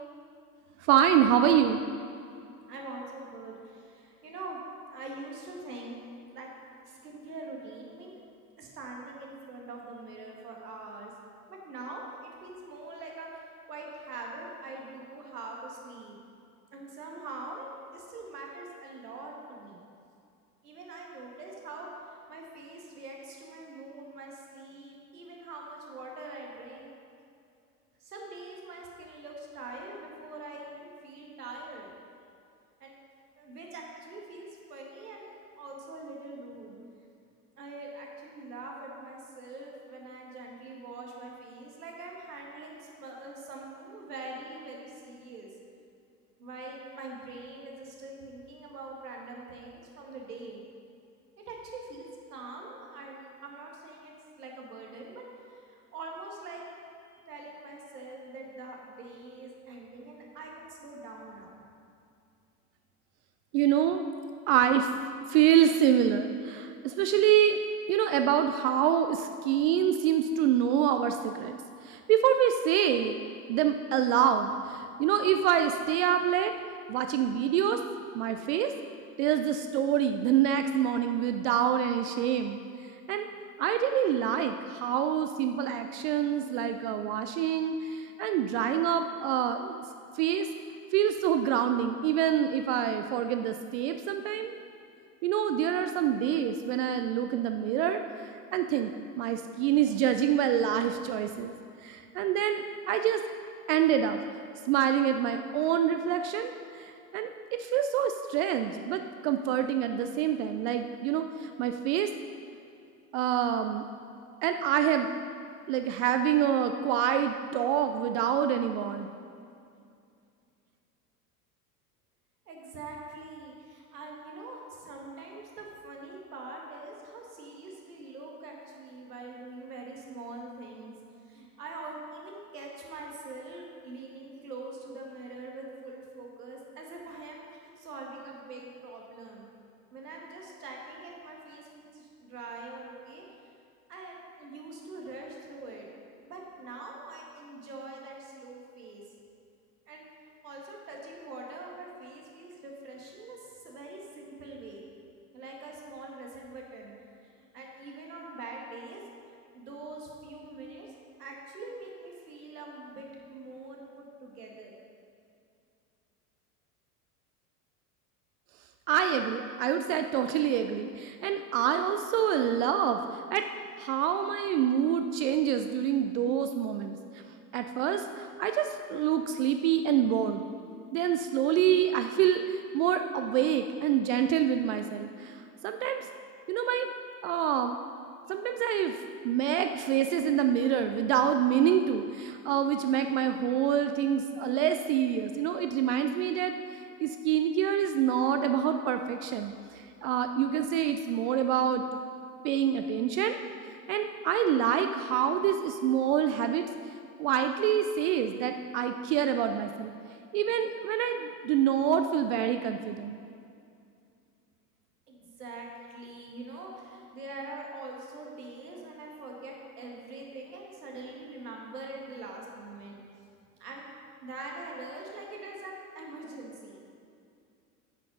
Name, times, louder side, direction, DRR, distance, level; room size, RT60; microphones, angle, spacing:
voice 1, 0.8-1.8 63.5-64.0 64.5-64.9 65.3-67.6 67.9-71.6 71.8-73.2 73.5-76.5 76.9-77.8 78.1-78.7 79.2-82.6 83.1-83.3 83.6-89.8 90.2-90.5 90.9-94.5 95.2-98.9 99.2-101.5 101.8-103.2 103.7-104.2 104.7-112.1 113.1-113.9 114.4-115.1 115.7-119.1 168.9-173.5 173.8-177.2 177.5-180.4 180.9-186.1 186.5-186.9 187.2-187.7 188.3-189.0 189.2-201.8 202.4-203.4 203.9-206.7 207.2-209.9 210.3-213.2, right 10 dB, 45° right, 8 dB, 0.5 m, -26 dB
voice 2, 2.7-4.6 4.9-6.0 6.3-6.5 6.8-8.1 8.6-11.1 11.5-13.4 13.7-16.2 16.7-19.8 20.6-26.9 28.0-31.9 32.8-32.9 33.4-36.8 37.6-45.5 46.4-50.6 51.4-55.2 55.5-56.7 57.3-61.7 122.5-131.0 131.2-139.5 139.9-143.2 143.9-145.9 146.2-149.0 149.9-150.0 150.4-154.8 155.3-156.9 157.2-159.0 159.5-164.7 215.1-223.0 223.6-223.8 224.2-226.8, right 2 dB, 75° right, 0 dB, 1.9 m, -44 dB
9.8 x 5.8 x 5.3 m, 2.4 s
figure-of-eight pair, 85°, 47 cm